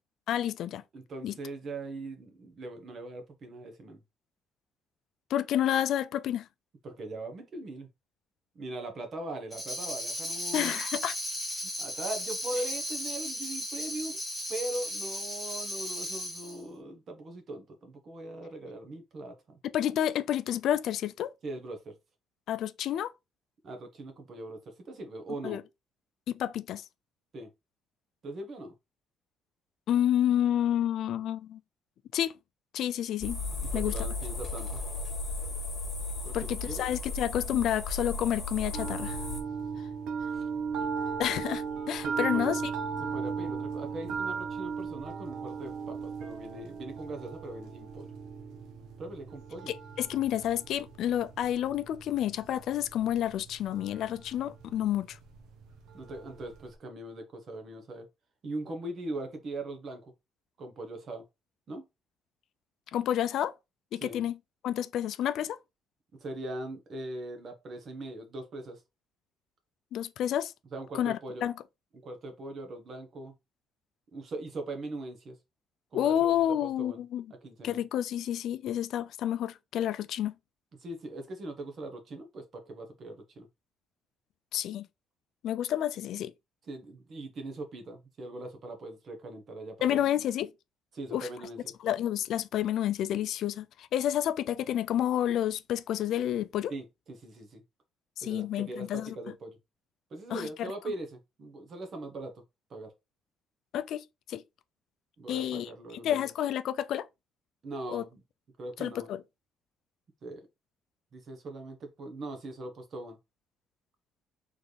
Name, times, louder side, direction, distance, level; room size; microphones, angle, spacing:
voice 1, 0.3-0.8 1.2-1.3 5.3-6.5 10.5-11.2 19.7-21.3 22.5-23.1 25.4-25.6 26.3-26.8 29.9-31.6 32.1-32.3 32.7-33.4 33.7-34.1 36.3-39.2 41.2-42.7 49.7-55.2 62.9-63.5 63.9-64.4 64.6-65.6 69.9-70.5 70.9-71.5 75.9-77.3 77.6-80.3 84.5-84.9 85.4-86.3 89.8-90.5 91.1-91.3 91.8-96.7 98.2-99.1 100.3-100.7 103.7-104.4 105.3-105.7 106.0-107.1 107.9-108.0 108.8-109.2, left 11 dB, 65° left, 0.4 m, -29 dB
voice 2, 0.9-4.0 6.8-7.9 8.5-10.7 11.8-14.2 14.5-19.6 21.4-22.0 23.6-25.6 27.3-27.5 28.2-28.7 33.6-34.8 36.2-36.3 36.7-36.8 40.3-40.5 40.7-40.9 42.0-42.5 43.0-48.1 49.0-49.7 55.9-58.1 58.4-60.1 60.6-61.2 61.7-61.8 64.0-64.2 66.2-68.8 70.7-71.4 72.0-73.3 74.1-75.4 75.9-76.3 76.6-77.0 77.4-77.8 80.8-83.5 86.7-90.1 90.9-91.7 96.7-97.6 98.2-99.6 100.1-102.4 102.7-102.9 105.2-106.3 107.6-108.2 108.6-109.1 110.2-110.4 111.1-113.2, right 2 dB, 40° right, 1.2 m, -40 dB
Tambourine, 9.5-16.6, equal, 10° right, 1.4 m, -36 dB
amb forest night, 33.2-39.4, left 3 dB, 15° left, 1.7 m, -35 dB
sound 1, 38.7-56.7, right 6 dB, 85° right, 0.9 m, -37 dB
4.2 x 3.3 x 3.3 m
cardioid pair, 145°, 0 cm